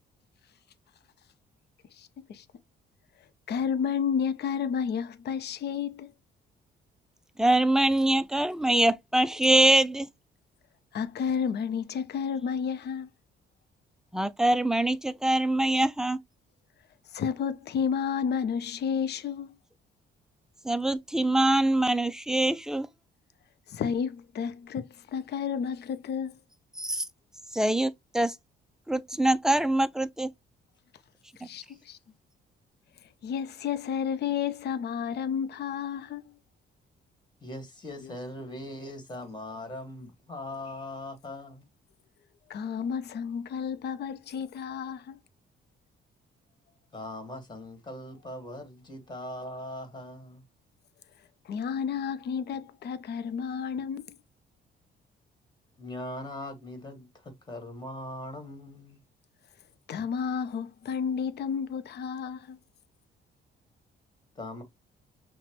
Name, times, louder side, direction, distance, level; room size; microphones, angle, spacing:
voice 1, 2.0-2.4 3.5-6.1 10.9-13.1 17.1-19.6 23.7-26.4 31.4-32.0 33.2-36.4 38.0-38.1 42.5-45.2 51.5-54.2 59.9-62.6, left 7 dB, 55° left, 0.6 m, -31 dB
voice 2, 7.4-10.1 14.1-16.2 20.6-22.9 26.8-27.1 27.5-28.4 28.9-30.3, right 1 dB, 5° right, 0.4 m, -24 dB
voice 3, 37.4-41.7 46.9-50.4 55.8-59.0 64.4-64.6, left 1 dB, 20° left, 1.8 m, -40 dB
5.7 x 2.2 x 3.0 m
cardioid pair, 90°, 20 cm